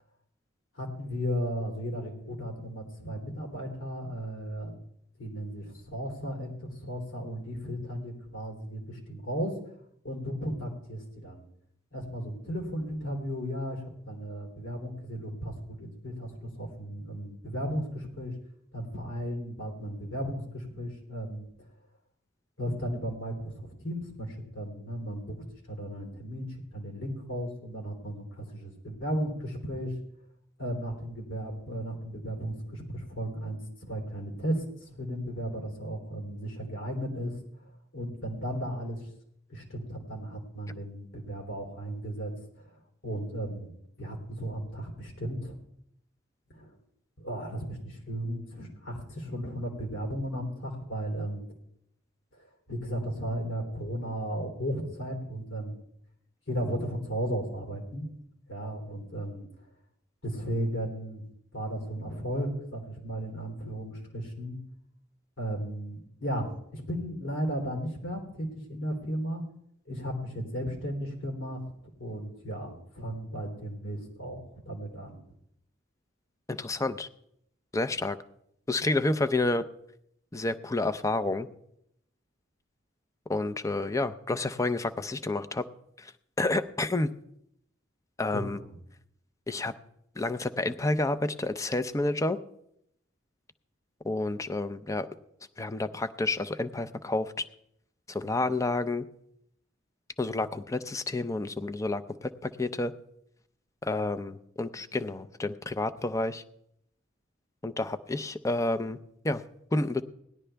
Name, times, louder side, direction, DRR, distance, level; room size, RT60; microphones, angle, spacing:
voice 1, 0.8-4.7 5.2-9.5 10.0-11.4 11.9-18.3 18.7-21.7 22.6-29.9 30.6-34.6 34.9-39.1 39.5-42.3 42.6-43.7 44.0-45.6 46.5-46.7 47.2-51.4 52.4-55.7 56.5-58.1 58.5-59.5 60.2-61.2 61.5-64.6 65.4-69.4 69.9-71.6 72.0-75.2 88.3-88.7, equal, 80° left, 1 dB, 3.2 m, -35 dB
voice 2, 76.5-77.1 77.7-78.2 78.7-79.6 80.3-81.5 83.3-85.6 86.0-86.1 86.4-87.1 88.2-88.6 89.5-89.7 90.2-92.4 94.0-95.1 95.6-97.3 98.1-99.1 100.2-102.9 103.8-106.4 107.6-109.0 109.2-109.4 109.7-110.0, left 2 dB, 15° left, 11 dB, 0.5 m, -29 dB
18.0 x 11.0 x 3.4 m, 0.74 s
head